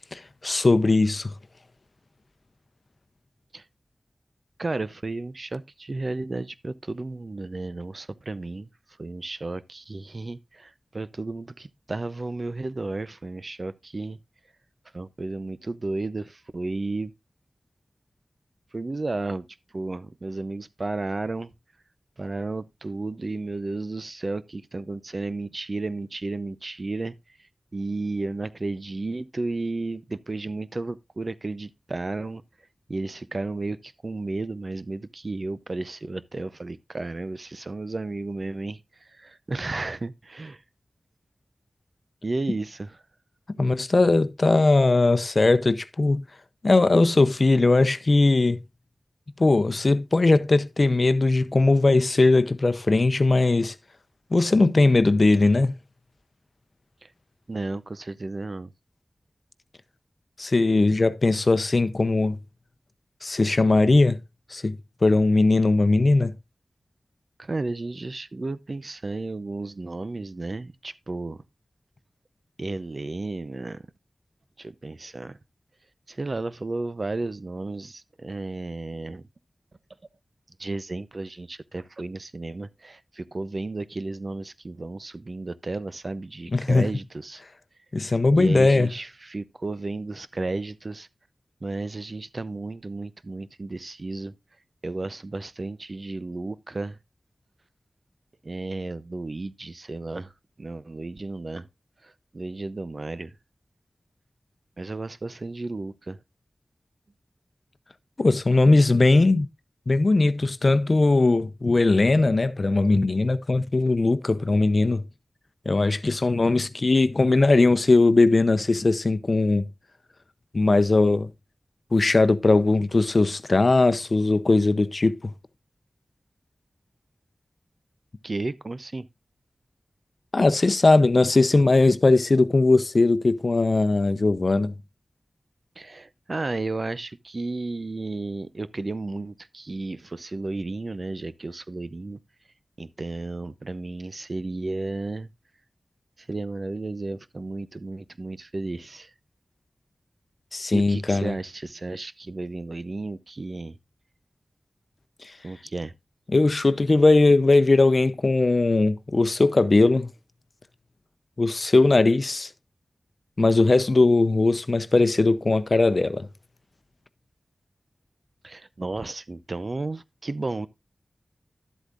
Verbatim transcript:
sobre isso? Cara, foi um choque de realidade pra todo mundo, né? Não só pra mim, foi um choque pra todo mundo que tava ao meu redor. Foi um choque, foi uma coisa muito doida, foi, foi bizarro. Tipo, meus amigos pararam, pararam tudo e, meu Deus do céu, o que que tá acontecendo? É mentira, é mentira, é mentira. E eu não acredito, e depois de muita loucura acreditaram, e eles ficaram meio que com medo, mais medo que eu, pareceu até. Eu falei, caramba, vocês são meus amigos mesmo, hein? E é isso. Ah, mas tá, tá certo, é tipo, é, o é o seu filho, eu acho que, pô, você pode até ter medo de como vai ser daqui pra frente, mas você não tem medo dele, né? Não, com certeza não. Você já pensou assim como se chamaria? Se for um menino ou uma menina? Cara, a gente já chegou a pensar em alguns nomes, né? Tipo, Helena, deixa eu pensar. Sei lá, ela falou vários nomes. é, De exemplo, a gente até foi no cinema, ficou vendo aqueles nomes que vão subindo a tela, sabe, de créditos. Isso é uma boa E aí a ideia. gente ficou vendo os créditos, mas a gente tá muito, muito, muito indeciso. Eu gosto bastante de Luca, é, Luigi, sei lá. Não, Luigi não dá. Luigi é do Mario. Mas eu gosto bastante de Luca. Pô, são nomes bem, bem bonitos, tanto o Helena, né, para uma menina, quanto o Luca para um menino. Eu acho que são nomes que combinariam se o bebê nascesse assim com mais ó, puxado para algum dos seus traços ou coisa do tipo. O quê? Como assim? Ah, você sabe, nascesse mais parecido com você do que com a Giovanna. Ah, eu acho que eu queria muito que fosse loirinho, né? Já que eu sou loirinho. Então, pra mim seria seria maravilhoso. Eu ia ficar muito, muito, muito feliz. E o Sim, que que você cara. acha? Você acha que vai vir loirinho? Que como que é? Eu chuto que vai, vai vir alguém com o seu cabelo, o seu nariz, mas o resto do rosto mais parecido com a cara dela. Nossa, então que bom.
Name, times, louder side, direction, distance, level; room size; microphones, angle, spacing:
voice 1, 0.1-1.3 43.6-46.2 46.6-48.6 49.4-53.7 54.3-55.7 60.4-62.4 63.2-64.2 64.5-66.3 86.5-86.9 87.9-88.9 108.2-109.5 109.9-115.0 115.7-119.7 120.5-121.3 121.9-125.3 130.3-134.7 150.5-151.3 155.2-155.3 156.3-160.1 161.4-162.5 163.4-166.3, left 3 dB, 50° left, 0.7 m, -19 dB
voice 2, 4.6-8.7 9.0-14.2 14.9-17.1 18.7-19.5 19.7-21.5 22.2-27.1 27.7-32.4 32.9-38.8 39.1-40.6 42.2-43.0 57.0-57.1 57.5-58.7 67.4-71.4 72.6-73.8 74.6-75.4 76.1-79.2 80.6-87.4 88.3-91.1 91.6-94.3 94.8-97.0 98.4-100.3 100.6-101.7 102.0-103.3 104.8-106.2 128.2-129.1 135.8-142.2 142.8-145.3 146.2-149.1 150.7-153.8 155.4-155.9 168.4-170.7, right 2 dB, 55° right, 0.6 m, -33 dB
12.0 x 8.1 x 2.5 m
wide cardioid pair, 50°, 0 cm